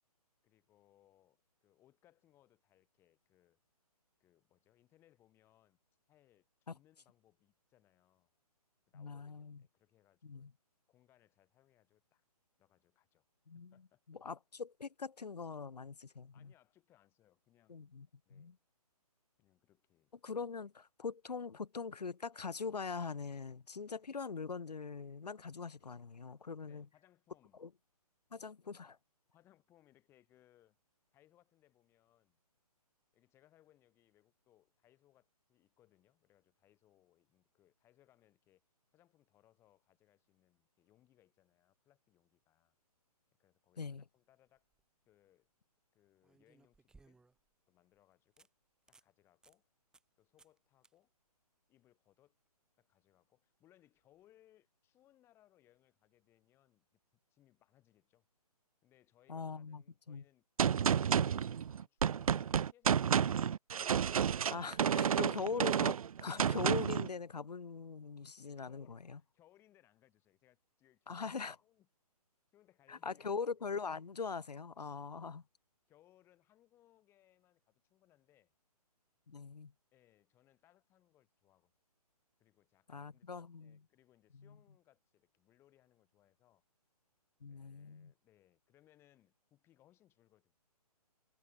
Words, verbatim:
그리고 그 옷 같은 것도 다 이렇게 그, 그 뭐죠? 인터넷에 보면 잘 아, 접는 방법이 있잖아요. 나오거든요. 아, 네, 그렇게 해가지고 음. 공간을 잘 사용해가지고 딱 넣어가지고 가죠. 음. 뭐 압축팩 같은 거 많이 쓰세요? 아니, 압축팩 안 써요. 그냥, 네, 음. 그냥 그렇게 어, 좀, 그러면 보통, 보통 그 딱 가져가야 하는 진짜 필요한 물건들만 가져가실 거 아니에요? 네, 그러면은 화장품, 보통 화장품, 화장품 이렇게 그 다이소 같은 데 보면 여기 제가 살고 있는 여기 외국도 다이소 같이 있거든요. 그래가지고 다이소 있는- 그 다이소에 가면 이렇게 화장품 덜어서 가져갈 수 있는 이렇게 용기가 있잖아요. 플라스틱 용기가. 그래서 거기다 네. 화장품 따다닥 그 그 Winding 여행용 up the 티슈 camera. 만들어가지고 딱 가져가고 또 속옷하고 이불 겉옷 딱 가져가고 물론 이제 겨울 추운 나라로 여행을 가게 되면 이제 짐이 많아지겠죠. 근데 저희가 아, 가는 그쵸. 저희는 겨울에는 추우니까 아, 그 겨울에, 겨울인데는 가보시진 않은 겨울 거예요? 겨울인데는 안 가죠. 저희 제가 지금 아, 겨울이 추운 추운데 갈 아, 겨울을 생각이 별로 안 좋아하세요? 아, 겨울은 한국에만 가도 충분한데 네. 예, 저는 따뜻한 걸 좋아하거든요. 그리고 제가 아까 아, 말씀드린 예, 그런, 그리고 이제 음, 수영 같이 이렇게 물놀이 하는 걸 좋아해서 네. 에, 네, 그러면은 부피가 훨씬 줄거든요.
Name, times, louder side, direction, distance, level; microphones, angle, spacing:
voice 1, 0.4-3.6 4.2-5.8 6.1-8.3 8.9-10.5 10.9-12.2 12.6-13.2 13.7-14.0 16.3-17.9 18.3-18.6 19.4-20.5 26.6-27.6 29.3-30.8 31.1-32.4 33.1-38.6 38.9-42.8 43.4-44.7 45.1-45.5 45.9-47.2 47.7-48.5 48.9-49.7 50.2-51.1 51.7-52.4 52.8-56.9 57.1-58.3 58.8-63.4 65.3-65.5 68.6-69.0 69.3-71.9 72.5-73.4 75.9-78.5 79.9-81.7 82.4-83.3 83.6-86.6 87.5-90.5, left 13 dB, 10° left, 7.5 m, -70 dB
voice 2, 8.9-9.6 10.2-10.5 13.5-13.8 14.1-16.5 17.7-18.6 20.2-26.9 27.6-27.7 28.3-29.0 43.8-44.0 59.3-60.2 64.5-69.2 71.1-71.6 72.9-75.4 79.3-79.7 82.9-83.8 84.3-84.6 87.4-88.1, left 5 dB, 85° left, 4.4 m, -42 dB
sound 1, 44.5-44.8 46.2-47.5 47.9-48.0 48.4-48.5 48.8-49.1 49.4-49.6 49.9-50.1 50.4-50.6 50.8-50.9 54.0-54.1, right 3 dB, 5° right, 7.0 m, -65 dB
Gunshot gunfire, 60.6-67.1, right 8 dB, 65° right, 0.5 m, -31 dB
hypercardioid pair, 170°, 20 cm